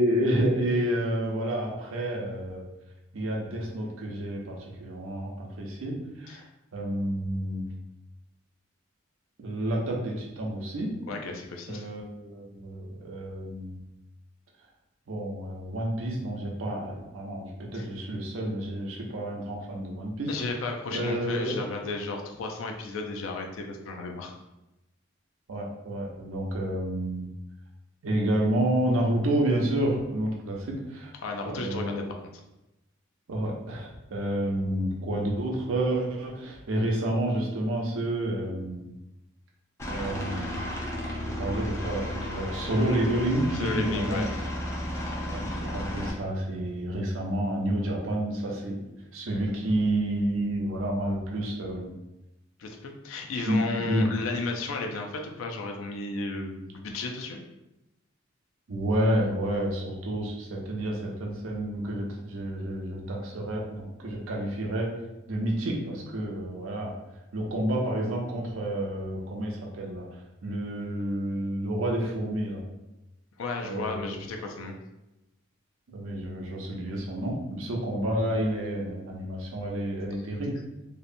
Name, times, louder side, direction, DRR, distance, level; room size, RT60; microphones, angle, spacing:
voice 1, 0.0-2.6 3.1-6.4 6.7-7.7 9.4-10.9 11.7-13.9 15.1-20.3 20.6-21.6 25.5-27.3 28.0-31.1 31.4-32.1 33.3-38.9 39.9-40.8 41.2-44.4 45.3-48.8 49.1-51.9 53.3-54.1 58.7-64.9 65.3-66.9 67.3-70.1 70.4-72.6 73.6-74.1 75.9-80.6, right 1 dB, 90° right, -1 dB, 0.6 m, -29 dB
voice 2, 11.1-11.9 17.7-17.9 20.3-24.3 31.2-32.0 43.6-44.3 52.6-57.4 73.4-74.7, left 3 dB, 90° left, 2 dB, 0.4 m, -33 dB
Aircraft, 39.8-46.1, equal, 15° left, 0.4 m, -33 dB
2.8 x 2.1 x 2.5 m, 0.96 s
head